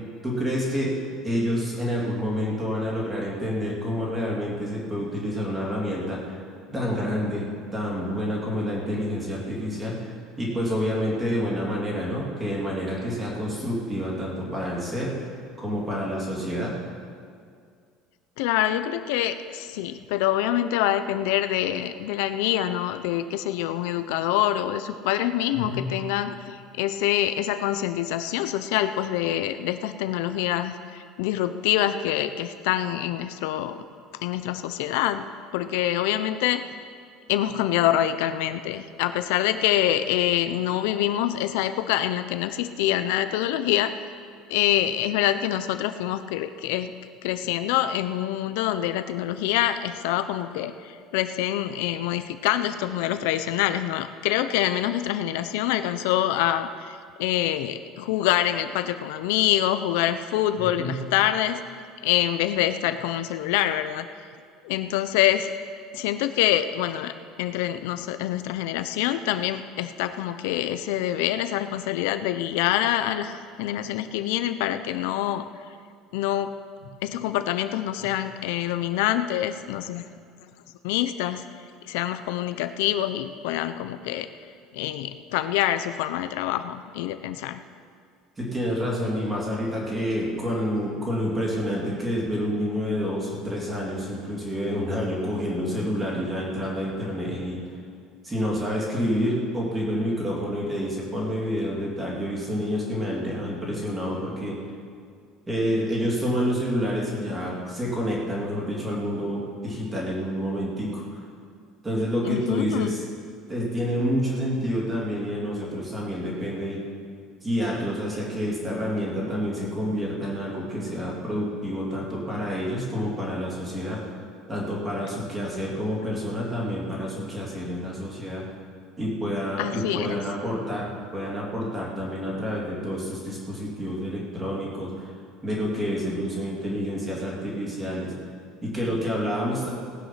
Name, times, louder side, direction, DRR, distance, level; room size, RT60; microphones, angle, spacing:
voice 1, 0.2-1.0 1.2-6.4 6.7-7.5 7.7-10.1 10.4-15.2 15.6-16.8 25.5-25.9 60.6-61.0 88.4-97.6 98.2-104.6 105.5-111.2 111.8-113.0 113.5-116.8 117.4-124.1 124.5-128.4 129.0-135.1 135.4-138.1 138.6-139.7, equal, 10° right, -4 dB, 2.5 m, -28 dB
voice 2, 18.4-33.8 34.2-36.7 37.3-43.9 44.5-46.9 47.2-61.6 62.0-64.1 64.6-65.5 65.9-75.5 76.1-76.6 77.0-80.0 80.8-81.5 81.8-84.3 84.7-87.6 112.2-112.9 129.6-130.2, left 12 dB, 80° left, 11 dB, 0.6 m, -26 dB
18.5 x 8.2 x 5.7 m, 2.2 s
cardioid pair, 180°, 0 cm